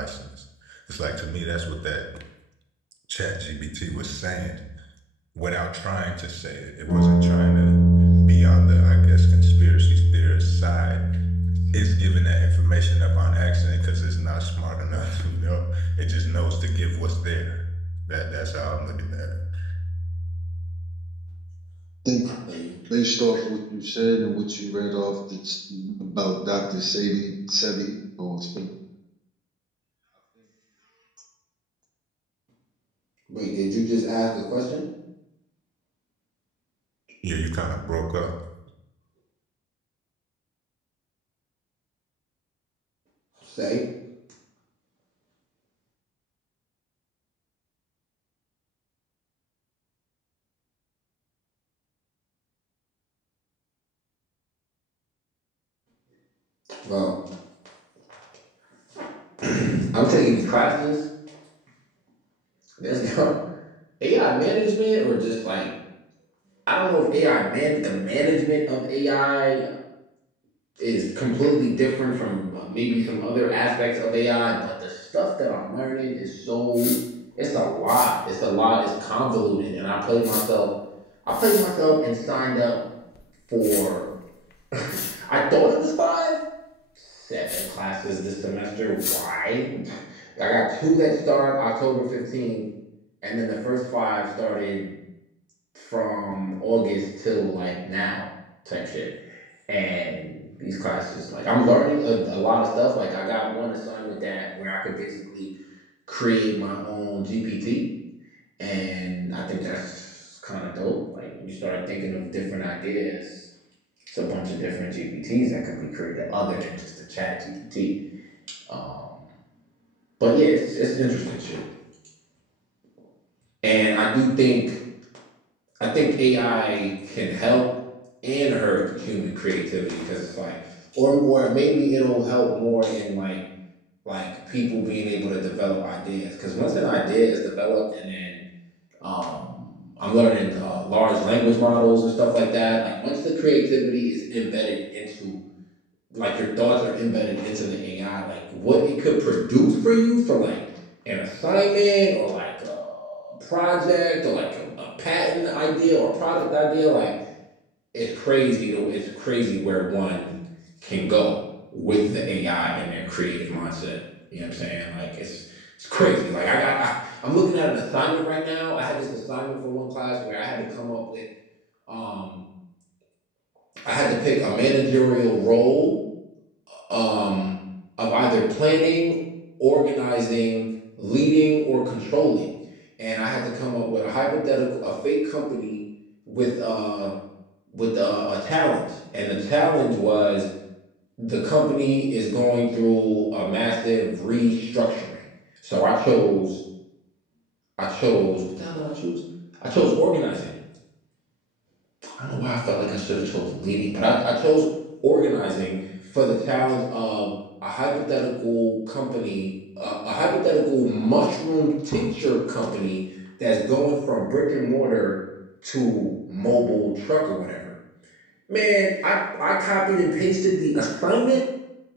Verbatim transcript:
questions. It's like, to me, that's what that Chat G P T was saying without trying to say it. It wasn't trying to be on the, I guess, conspiracy theorist side. It's giving that information up on accident because it's not smart enough, you know? It just knows to give what's there. That That's how I'm looking at it. I think, based off what you said and what you read off that's about Doctor Sebi, Sebi, or Wait, did you just ask a question? Yeah, you kind of broke up. Say. Well, I'm taking these classes. There's no A I management, or just like, I don't know if A I man the management of A I is completely different from uh, maybe some other aspects of A I, but the stuff that I'm learning is so, it's a lot. It's a lot. It's convoluted, and I played myself. I played myself and signed up for. I thought it was five, seven classes this semester. Why? I got two that start October fifteenth, and then the first five started from August till like now, type shit. And these classes, like, I'm learning a, a lot of stuff. Like, I got one assignment that where I could basically create my own G P T, and I think that's kind of dope. Like, when you start thinking of different ideas, it's a bunch of different G P Ts that could be created other than just a Chat G P T. Um, But yeah, it's, it's interesting shit. And I do think, I think A I can help and hurt human creativity, because it's like, or or maybe it'll help more in like, like people being able to develop ideas. Because once an idea is developed, and then um, I'm learning uh, large language models and stuff like that. Like, once the creativity is embedded into, like, your thoughts are embedded into the A I, like what it could produce for you for like an assignment or like a project or like a, a patent idea or product idea, like it's crazy. It's crazy where one can go with the A I and their creative mindset. You know what I'm saying? Like, it's it's crazy. Like, I got, I, I'm looking at an assignment right now. I had this assignment for one class where I had to come up with, um, I had to pick a managerial role, um, of either planning, organizing, leading, or controlling. And I had to come up with a hypothetical, a fake company with uh with uh, a challenge. And the challenge was, the company is going through a massive restructuring. So I chose, I chose, what the hell did I choose? I chose organizing. I don't know why I felt like I should have chosen leading, but I, I chose organizing for the challenge of a hypothetical company, uh, a hypothetical mushroom tincture company that's going from brick and mortar to mobile truck or whatever. Man, I, I copied and pasted the assignment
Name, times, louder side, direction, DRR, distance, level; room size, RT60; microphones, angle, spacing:
voice 1, 0.0-2.1 3.1-4.9 5.4-11.3 11.7-17.6 18.1-19.8 37.2-38.4, right 5 dB, 65° right, 6 dB, 0.7 m, -31 dB
sound 1, 6.9-20.9, equal, 80° left, 1.2 m, -19 dB
voice 2, 22.9-28.7, right 2 dB, 20° right, 1 dB, 0.5 m, -26 dB
voice 3, 33.3-34.8 43.4-43.8 56.8-57.1 58.9-59.1 59.4-61.1 62.8-63.3 64.0-65.7 66.7-69.7 70.8-76.9 77.4-80.7 81.3-82.8 83.5-84.1 84.7-86.4 87.0-92.6 93.2-94.9 95.7-98.2 98.6-99.4 99.7-105.5 106.1-107.9 108.6-113.5 114.1-117.9 118.7-119.1 120.2-121.6 123.6-124.8 125.8-127.7 128.2-133.4 134.1-138.4 139.0-139.7 140.0-145.4 146.1-150.6 151.1-157.1 157.9-160.3 160.8-161.4 161.7-164.0 164.3-171.2 171.9-172.4 173.8-176.0 176.9-177.5 178.0-179.2 179.6-180.7 181.0-182.5 183.0-185.8 186.3-187.1 187.7-190.5 191.2-195.2 195.6-196.6 197.8-199.2 199.6-200.5 202.0-204.7 205.0-207.3 207.6-209.5 209.8-213.0 213.4-215.2 215.6-217.7 218.5-221.4, right 2 dB, 40° right, -5 dB, 1.4 m, -23 dB
sound 2, 76.7-77.0 77.9-78.1 80.2-80.5 81.3-81.7 83.1-83.2 83.6-83.9 84.5-84.6 84.9-85.2 87.5-87.7 89.0-89.2, left 6 dB, 55° left, 0.7 m, -28 dB
6.5 x 2.5 x 3.1 m, 0.83 s
cardioid pair, 90°, 20 cm